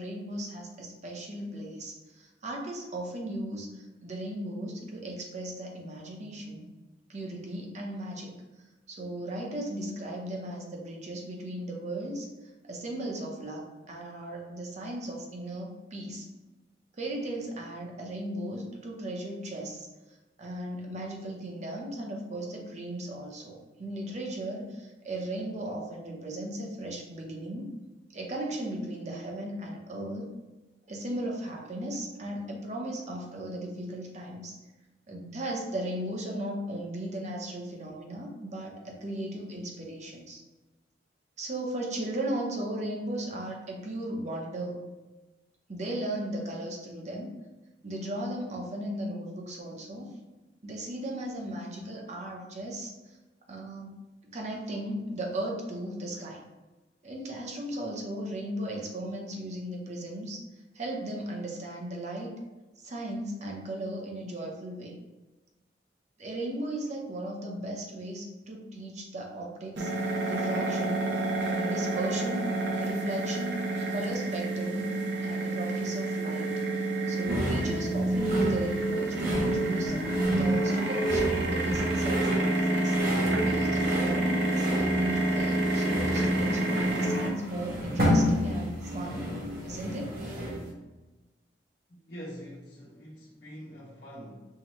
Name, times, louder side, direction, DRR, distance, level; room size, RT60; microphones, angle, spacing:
voice 1, 0.0-6.6 7.1-8.3 8.9-16.3 17.0-19.9 20.4-27.7 28.1-30.3 30.9-34.6 35.1-40.4 41.4-44.8 45.7-47.3 47.8-50.1 50.6-53.2 53.5-54.0 54.3-56.4 57.0-60.4 60.7-62.3 62.8-64.9 66.2-69.9 70.2-71.1 71.4-72.5 72.8-76.5 77.1-89.2 89.6-90.2, right 1 dB, 40° right, 0 dB, 0.7 m, -36 dB
sound 1, 69.8-87.3, right 2 dB, 80° right, 0.7 m, -28 dB
sound 2, 77.2-90.7, equal, 60° right, 1.2 m, -32 dB
voice 2, 91.9-94.5, equal, 65° left, -7 dB, 1.0 m, -44 dB
5.6 x 2.1 x 3.0 m, 1.1 s
head